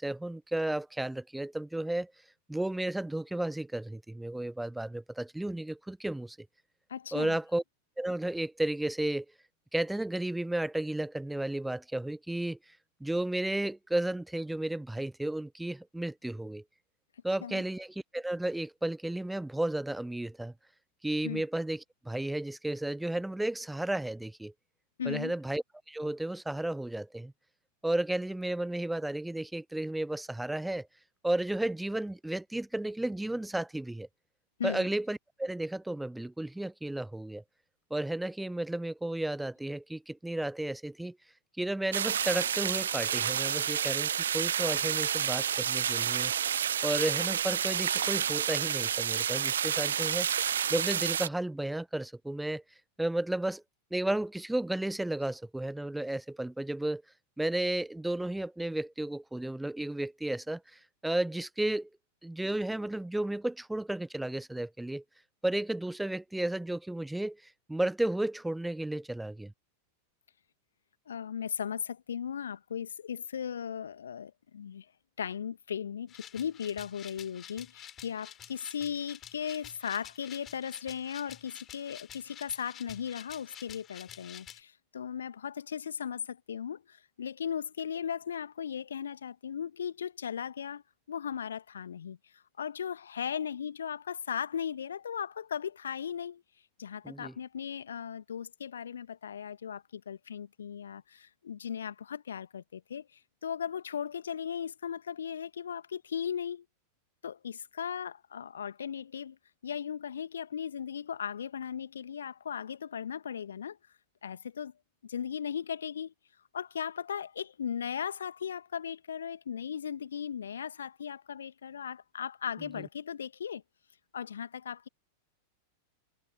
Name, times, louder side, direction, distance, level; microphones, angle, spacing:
voice 1, 0.0-2.1 2.5-6.4 7.1-7.6 8.0-9.3 9.7-12.8 13.0-16.6 17.2-20.5 21.0-24.5 25.1-27.3 27.8-30.9 31.2-34.1 34.6-37.4 37.9-41.2 41.6-46.3 46.8-50.3 50.7-52.6 53.0-53.6 53.9-57.0 57.4-61.9 62.2-65.0 65.4-69.5 97.0-97.3, right 1 dB, 5° right, 0.5 m, -33 dB
voice 2, 6.9-7.4 17.4-17.6 21.2-21.4 25.0-25.3 34.6-34.9 71.1-74.9 75.2-90.8 91.1-92.2 92.6-96.4 96.8-103.1 103.4-106.6 107.2-109.4 109.6-113.8 114.2-114.7 115.0-116.1 116.5-123.6 124.1-124.9, left 8 dB, 65° left, 1.9 m, -37 dB
sound 1, 41.9-51.3, right 9 dB, 65° right, 0.6 m, -30 dB
sound 2, 76.1-84.6, left 10 dB, 30° left, 6.8 m, -49 dB
figure-of-eight pair, 90°, 0 cm